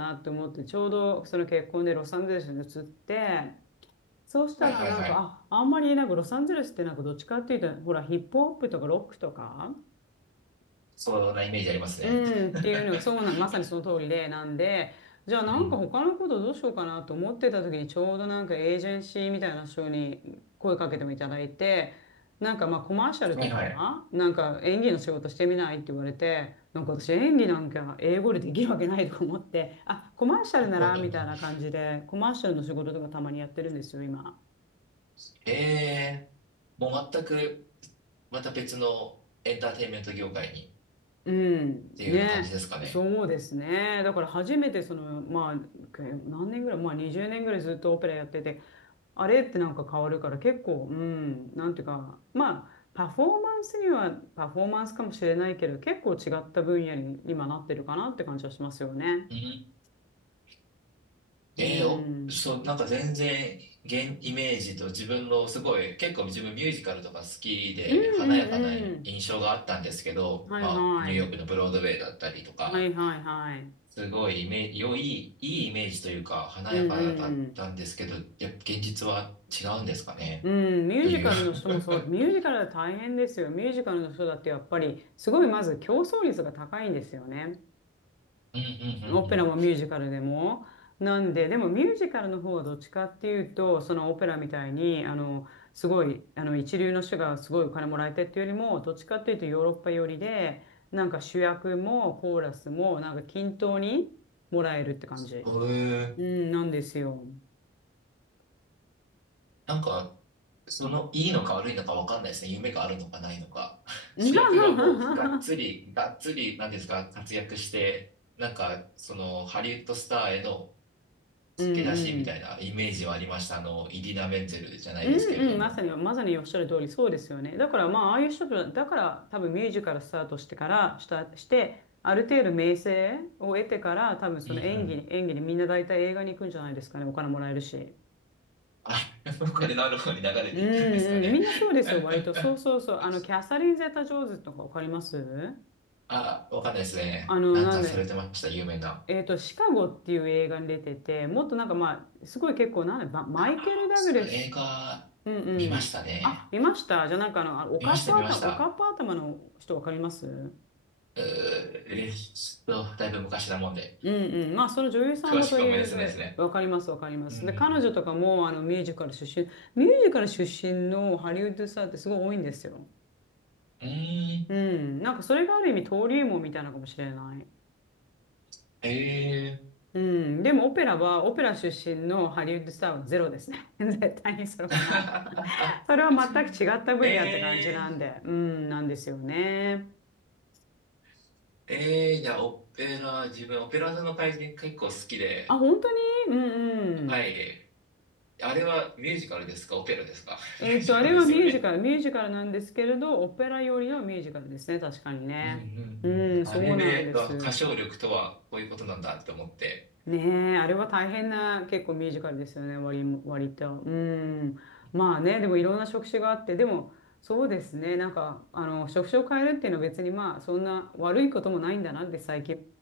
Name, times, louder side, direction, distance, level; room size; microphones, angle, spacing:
voice 1, 0.0-3.5 4.3-9.8 12.0-15.0 15.3-20.4 20.6-22.0 22.4-34.3 41.3-42.5 42.8-48.6 49.2-52.6 52.9-59.3 61.6-62.3 67.9-69.0 70.5-71.2 72.6-73.7 76.7-77.5 80.4-87.6 89.1-90.7 91.0-100.6 100.9-104.1 104.5-105.5 106.2-107.4 114.2-115.4 121.6-122.3 125.0-137.9 140.5-145.5 147.3-148.0 149.1-154.3 155.3-155.9 156.2-159.4 159.7-160.5 164.0-166.1 166.4-172.9 174.5-177.4 179.9-185.0 185.5-189.9 195.5-197.2 200.6-205.6 206.0-207.5 210.1-216.9 217.3-222.5, left 3 dB, 70° left, 0.6 m, -27 dB
voice 2, 4.6-5.1 11.0-12.2 12.5-13.4 15.5-15.7 23.4-23.7 30.8-31.6 35.2-36.2 36.8-37.5 38.3-39.1 39.4-40.6 42.0-43.0 59.3-59.6 61.6-62.0 62.3-72.8 74.0-77.3 77.6-80.4 81.0-82.0 88.5-89.4 105.4-106.2 109.7-110.1 110.7-118.0 118.4-120.6 121.6-125.7 134.5-134.9 138.8-142.5 146.1-149.0 153.6-155.0 155.6-156.4 157.8-158.6 161.2-163.9 165.3-166.3 167.3-167.6 173.8-174.4 178.8-179.5 184.7-185.7 186.3-186.5 187.0-187.9 191.7-195.5 197.1-197.6 198.4-201.5 205.4-209.8, right 3 dB, 75° right, 2.4 m, -31 dB
9.9 x 4.3 x 4.7 m
head